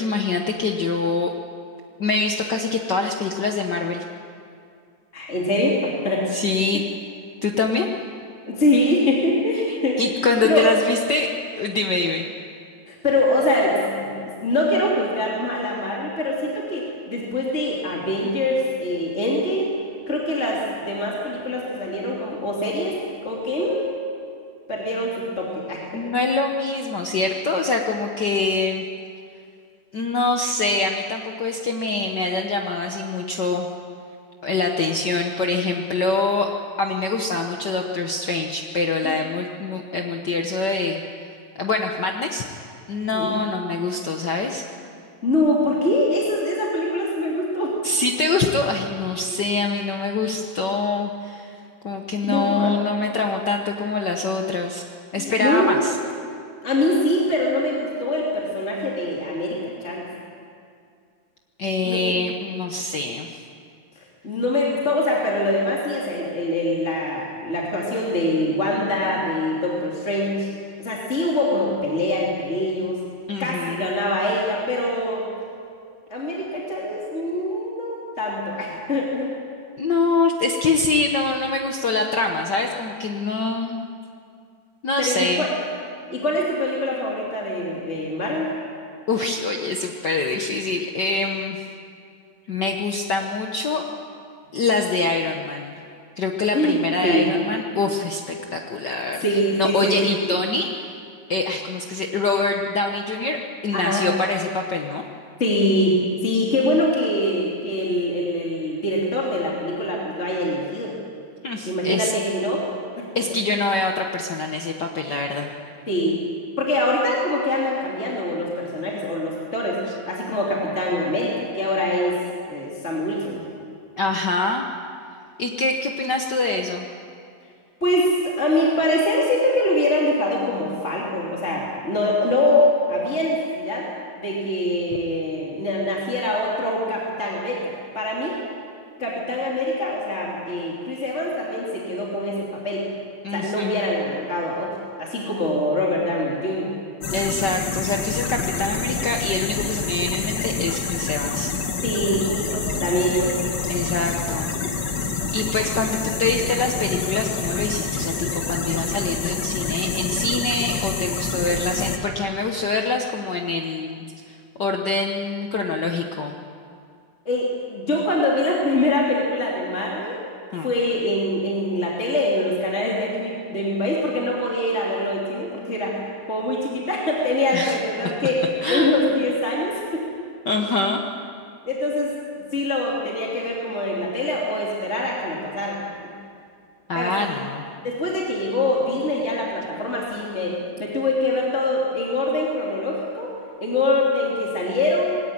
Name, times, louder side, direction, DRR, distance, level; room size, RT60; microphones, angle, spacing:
voice 1, 0.0-1.3 2.0-4.0 6.3-6.8 7.4-7.9 9.6-12.3 25.9-28.8 29.9-33.7 34.4-36.5 36.8-41.0 41.6-42.4 42.9-44.6 47.8-51.6 51.8-54.8 55.1-56.0 61.6-63.4 73.3-73.8 79.8-83.8 84.8-85.4 89.1-91.6 92.5-93.8 94.5-95.7 96.2-99.2 99.6-100.8 101.3-105.0 111.4-112.1 113.1-115.5 124.0-124.6 125.4-126.9 143.2-143.8 147.1-151.5 153.7-166.3 170.5-170.7 177.5-177.8 178.6-179.0 180.4-181.0 186.9-187.6, left 3 dB, 85° left, 3 dB, 0.9 m, -24 dB
voice 2, 5.1-6.3 8.5-10.0 10.4-10.7 12.9-19.8 20.1-23.0 23.2-24.0 24.7-26.0 39.0-39.2 43.1-43.3 45.2-47.8 49.3-49.4 52.3-52.8 55.2-56.0 56.6-60.0 61.8-62.2 64.2-70.5 70.8-73.0 73.4-75.3 76.1-79.3 85.0-85.5 86.1-88.5 96.5-97.3 99.2-100.4 103.7-104.0 105.4-110.9 111.6-112.6 115.9-116.2 116.6-119.8 120.1-122.1 122.5-123.4 127.8-133.9 134.2-138.4 139.0-142.9 143.3-144.7 145.0-146.7 151.8-153.3 167.2-170.2 170.6-176.0 176.3-180.0 180.5-180.6 181.6-182.1 182.5-185.8 186.9-187.4 187.8-193.3 193.6-195.2, left 1 dB, 20° left, -3 dB, 3.0 m, -23 dB
sound 1, 147.0-162.0, left 5 dB, 50° left, 1.4 m, -27 dB
21.0 x 17.5 x 9.6 m, 2.3 s
omnidirectional pair, 3.6 m